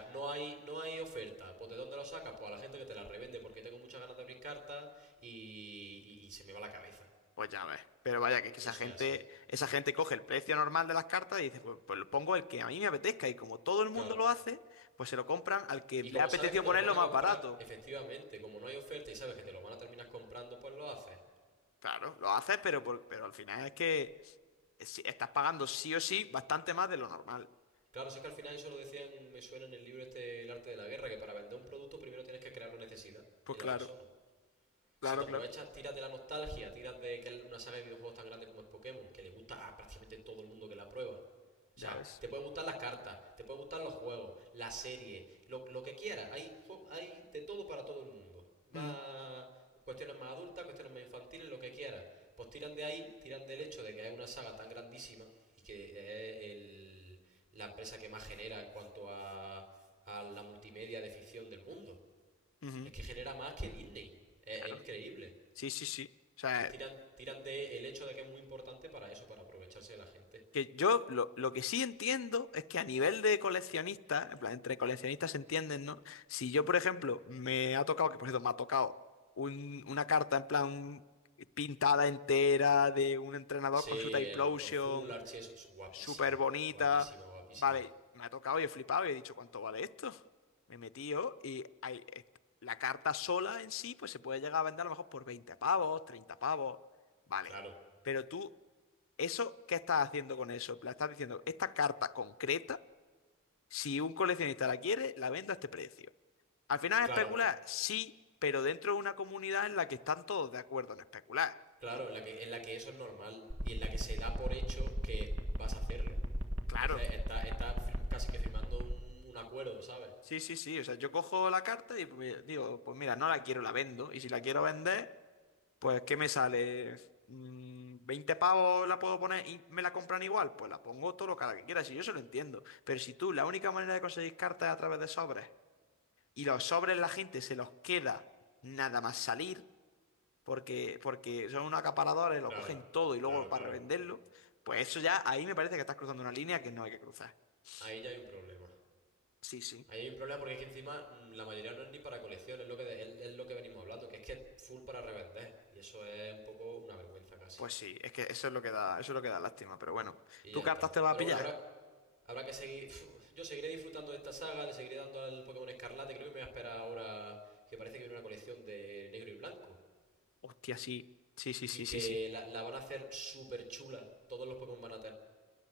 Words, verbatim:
No hay, no hay oferta, pues ¿de dónde lo sacas? Pues a la gente que te la revende, porque tengo muchas ganas de abrir cartas y, y se me va la cabeza. Pues ya ves, pero vaya que, es que esa gente esa gente coge el precio normal de las cartas y dice, pues, pues lo pongo el que a mí me apetezca, y como todo el mundo claro. lo hace, pues se lo compran al que le ha apetecido ponerlo más barato. Efectivamente, como no hay oferta y sabes que te lo van a terminar comprando, pues lo haces. Claro, lo haces, pero, por, pero al final es que estás pagando sí o sí bastante más de lo normal. Claro, sé que al final eso lo decían, me suena en el libro este, El arte de la guerra, que para vender un producto primero tienes que crear una necesidad. Pues claro. Claro, si te aprovechas, claro. tiras de la nostalgia, tiras de que es una saga de videojuegos tan grande como es Pokémon, que le gusta a prácticamente todo el mundo que la prueba. O sea, te pueden gustar las cartas, te pueden gustar los juegos, la serie, lo, lo que quieras. Hay, hay de todo para todo el mundo. Más, mm. Cuestiones más adultas, cuestiones más infantiles, lo que quieras. Pues tiran de ahí, tiran del hecho de que es una saga tan grandísima y que es el, la empresa que más genera en cuanto a, a la multimedia de ficción del mundo. Mm-hmm. Es que genera más que Disney. Es, claro. es increíble. Sí, sí, sí. O sea, tiran, tiran de el hecho de que es muy importante para eso, para aprovecharse de la gente. Que yo lo, lo que sí entiendo es que a nivel de coleccionista, en plan, entre coleccionistas se entienden, ¿no? Si yo, por ejemplo, me ha tocado, que por cierto me ha tocado un, una carta en plan pintada entera de un entrenador sí, con su Typhlosion, súper bonita. Guapísimo, guapísimo. Vale, me ha tocado y he flipado y he dicho, ¿cuánto vale esto? Me he metido y hay... La carta sola en sí, pues se puede llegar a vender a lo mejor por veinte pavos, treinta pavos. Vale. Claro. Pero tú, eso, ¿qué estás haciendo con eso? Le estás diciendo, esta carta concreta, si un coleccionista la quiere, la vendo a este precio. Al final claro. especular, sí, pero dentro de una comunidad en la que están todos de acuerdo en especular. Claro, en la que, en la que eso es normal y en la que se da por hecho que vas a hacerlo. Claro. Estás está casi que firmando un... un acuerdo, ¿sabes? Sí, sí, sí. O sea, yo cojo la carta y digo, pues mira, no la quiero, la vendo. Y si la quiero vender, pues ¿qué me sale? ¿veinte pavos la puedo poner y me la compran igual? Pues la pongo todo lo cara que quiera, si yo se lo entiendo. Pero si tú, la única manera de conseguir cartas es a través de sobres, y los sobres la gente se los queda nada más salir, porque, porque son unos acaparadores, lo claro, cogen todo y luego claro, para claro. revenderlo, pues eso ya, ahí me parece que estás cruzando una línea que no hay que cruzar. Ahí ya hay un problema. Sí, sí. Ahí hay un problema porque es que encima la mayoría no es ni para colección, es lo que, es, es lo que venimos hablando, que es que es full para revender. Y eso es un poco una vergüenza casi. Pues sí, es que eso es lo que da, eso es lo que da lástima, pero bueno. Y ¿tú cartas te vas a pillar? Bueno, habrá, habrá que seguir. Yo seguiré disfrutando de esta saga, le seguiré dando al Pokémon Escarlate, creo que me voy a esperar ahora que parece que viene una colección de negro y blanco. Hostia, sí. Sí, sí, sí, sí, sí. La, la van a hacer súper chula. Todos los Pokémon van a tener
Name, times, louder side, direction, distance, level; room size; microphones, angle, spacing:
voice 1, 0.0-7.1 8.6-9.2 13.9-14.2 16.0-17.4 17.7-21.2 27.9-33.2 33.5-34.0 35.0-41.2 41.8-49.5 49.9-52.0 52.4-55.3 55.6-59.6 60.1-62.0 62.9-64.1 64.5-65.3 66.7-70.4 83.7-86.4 86.7-87.8 97.4-97.7 107.0-107.3 111.8-116.2 116.8-120.1 142.5-142.7 143.3-143.7 147.8-148.8 149.9-157.7 160.4-160.9 161.1-161.5 162.2-169.8 171.7-175.1, right 2 dB, 40° right, 3.8 m, -45 dB
voice 2, 7.4-9.2 9.5-16.3 16.5-17.5 21.8-24.1 24.8-27.5 33.5-33.9 35.0-35.4 41.8-42.0 48.7-48.9 62.6-62.9 65.6-66.1 66.4-66.7 70.5-78.9 79.4-81.0 81.6-85.1 85.9-87.1 87.6-87.9 88.1-90.2 90.7-92.2 92.6-96.8 97.3-97.5 98.1-98.5 99.2-102.8 103.7-105.9 106.7-108.1 108.4-111.6 116.7-117.0 120.3-125.1 125.8-127.0 127.3-135.5 136.4-138.2 138.6-139.6 140.5-144.2 144.7-147.3 147.7-147.8 149.4-149.8 157.6-161.4 170.4-171.0 171.4-172.1, left 6 dB, 70° left, 0.6 m, -34 dB
sound 1, 113.5-118.9, equal, 70° right, 1.8 m, -35 dB
29.5 x 21.5 x 7.5 m
head